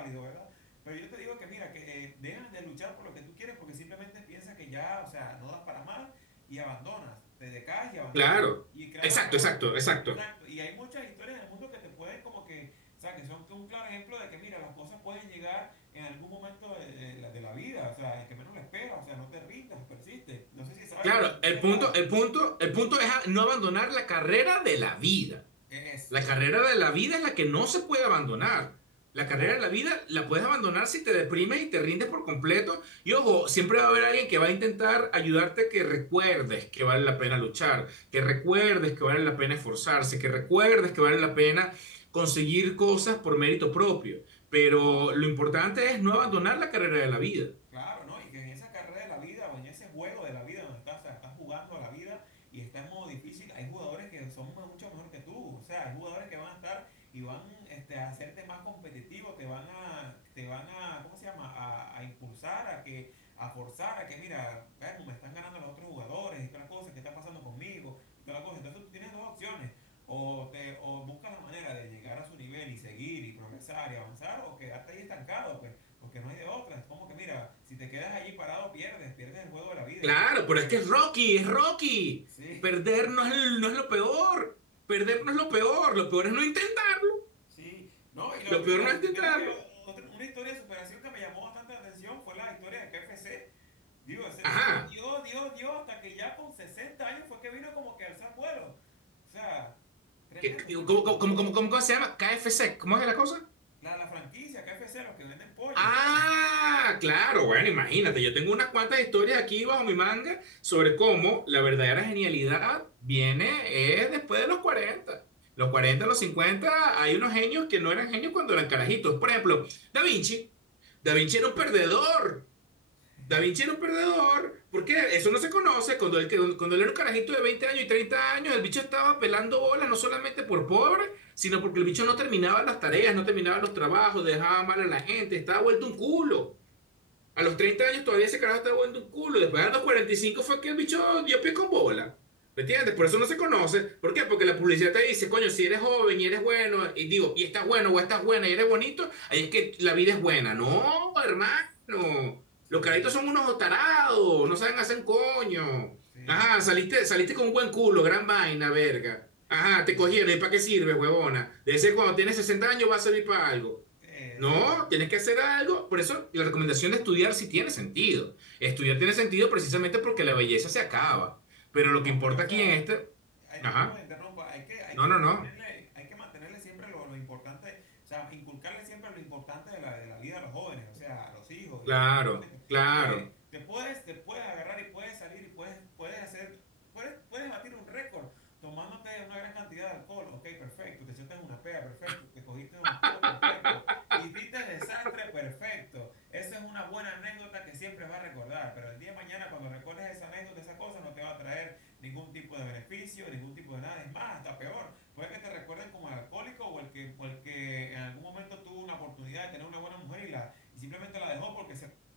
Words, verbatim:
¿verdad? Pero yo te digo que mira, que eh, dejas de luchar por lo que tú quieres porque simplemente piensas que ya, o sea, no das para más y abandonas, te decaes y abandonas. Claro, Y claro, exacto, exacto, exacto. exacto. Y hay muchas historias en el mundo que te pueden como que, o sea, que son un claro ejemplo de que mira, las cosas pueden llegar en algún momento de, de la, de la vida, o sea, el que menos lo espera, o sea, no te rindas, persiste. No sé si sabes. Claro, el punto, el punto, el punto es no abandonar la carrera de la vida. Es, la carrera de la vida es la que no se puede abandonar. La carrera de la vida la puedes abandonar si te deprimes y te rindes por completo. Y ojo, siempre va a haber alguien que va a intentar ayudarte a que recuerdes que vale la pena luchar, que recuerdes que vale la pena esforzarse, que recuerdes que vale la pena conseguir cosas por mérito propio. Pero lo importante es no abandonar la carrera de la vida. Claro, ¿no? Y que en esa carrera de la vida o en ese juego de la vida donde estás, o sea, estás jugando a la vida y está en modo difícil, hay jugadores que son mucho mejor que tú. O sea, hay jugadores que van a estar y van este, a hacerte más competitivo, te van a, te van a, ¿cómo se llama? A, a impulsar, a que, a forzar, a que mira, bueno, me están ganando los otros jugadores, y todas las cosas, ¿qué está pasando conmigo? Y todas las cosas. Entonces tú tienes dos opciones, o, te, o buscas la manera de llegar a su nivel y seguir y progresar y avanzar, o quedarte ahí estancado, pues, porque no hay de otra. Es como que mira, si te quedas allí parado, pierdes, pierdes el juego de la vida. Claro, pero es que es Rocky, es Rocky. Sí. Perder no es, no es lo peor. Perder no es lo peor, lo peor es no intentarlo. Sí, no, y lo, lo peor no es intentarlo. Una historia de superación que me llamó bastante la atención fue la historia de K F C. Digo, ese Dios, Dios, Dios, hasta que ya con sesenta años fue que vino como que a alzar vuelo. O sea, ¿Cómo, cómo, cómo, cómo, ¿cómo se llama? K F C, ¿cómo es la cosa? La, la franquicia, K F C, los que venden pollo. Ah, claro, bueno, imagínate, yo tengo unas cuantas historias aquí bajo mi manga sobre cómo la verdadera genialidad viene eh, después de los cuarenta. Los cuarenta, los cincuenta, hay unos genios que no eran genios cuando eran carajitos. Por ejemplo, Da Vinci. Da Vinci era un perdedor. Da Vinci era un perdedor. Porque eso no se conoce. Cuando él, cuando él era un carajito de veinte años y treinta años, el bicho estaba pelando bolas no solamente por pobre, sino porque el bicho no terminaba las tareas, no terminaba los trabajos, dejaba mal a la gente, estaba vuelto un culo. A los treinta años todavía ese carajo estaba vuelto un culo. Después a los cuarenta y cinco fue que el bicho dio pie con bola. ¿Me entiendes? Por eso no se conoce. ¿Por qué? Porque la publicidad te dice, coño, si eres joven y eres bueno, y digo, y estás bueno o estás buena y eres bonito, ahí es que la vida es buena. No, hermano. Los carajitos son unos tarados, no saben hacer coño. Sí. Ajá, saliste, saliste con un buen culo, gran vaina, verga. Ajá, te cogieron, ¿y para qué sirve, huevona? De ese cuando tienes sesenta años va a servir para algo. Eh, no, tienes que hacer algo. Por eso la recomendación de estudiar sí tiene sentido. Estudiar tiene sentido precisamente porque la belleza se acaba. Pero lo que importa aquí en este... Hay, Ajá. Hay que, hay no, que no, no. Hay que mantenerle siempre lo, lo importante, o sea, inculcarle siempre lo importante de la, de la vida a los jóvenes, o sea, a los hijos. Claro, y, claro. Te puedes, te puedes agarrar y puedes salir y puedes, puedes hacer, puedes, puedes batir un récord tomándote una gran cantidad de alcohol. Ok, perfecto. Te sientas en una pea, perfecto. Te cogiste un alcohol, perfecto. Hiciste el desastre, perfecto. Esa es una buena anécdota que siempre vas a recordar, pero el día de mañana cuando recuerdes esa anécdota, esa cosa, no te va a traer ningún tipo de beneficio, ningún tipo de nada. Es más, hasta peor. Puede que te recuerden como el alcohólico o el que, o el que en algún momento tuvo una oportunidad de tener una buena mujer y, la, y simplemente la dejó porque se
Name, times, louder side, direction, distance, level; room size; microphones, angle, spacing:
voice 1, 0.0-8.4 8.7-9.5 10.0-21.9 25.7-26.3 29.4-29.6 44.8-45.1 47.7-80.1 80.4-80.8 82.4-83.1 85.1-85.3 87.6-93.5 94.0-98.7 99.3-99.8 100.3-101.1 103.8-106.3 123.0-123.5 143.0-143.2 152.7-153.0 156.1-156.4 159.8-160.1 164.0-164.9 172.0-172.8 173.4-182.0 182.4-182.5 182.9-183.2 183.5-186.6 186.9-193.8 194.2-211.9, left 2 dB, 85° left, 2.8 m, -42 dB
voice 2, 8.1-8.6 9.0-10.2 21.0-25.4 26.1-28.7 29.1-44.2 44.5-47.5 80.0-82.2 82.6-84.5 84.9-87.2 88.5-89.5 94.4-94.9 100.4-103.4 105.8-115.2 115.6-120.4 121.0-122.4 123.3-131.1 131.4-136.5 137.4-142.1 142.6-152.3 152.7-155.9 156.3-159.2 159.5-163.8 164.4-171.3 171.7-173.0 173.6-173.9 174.9-175.4 181.9-182.4 182.7-183.2 192.8-193.7 194.1-194.2, right 3 dB, 60° right, 1.4 m, -26 dB
11.0 x 6.8 x 3.5 m
head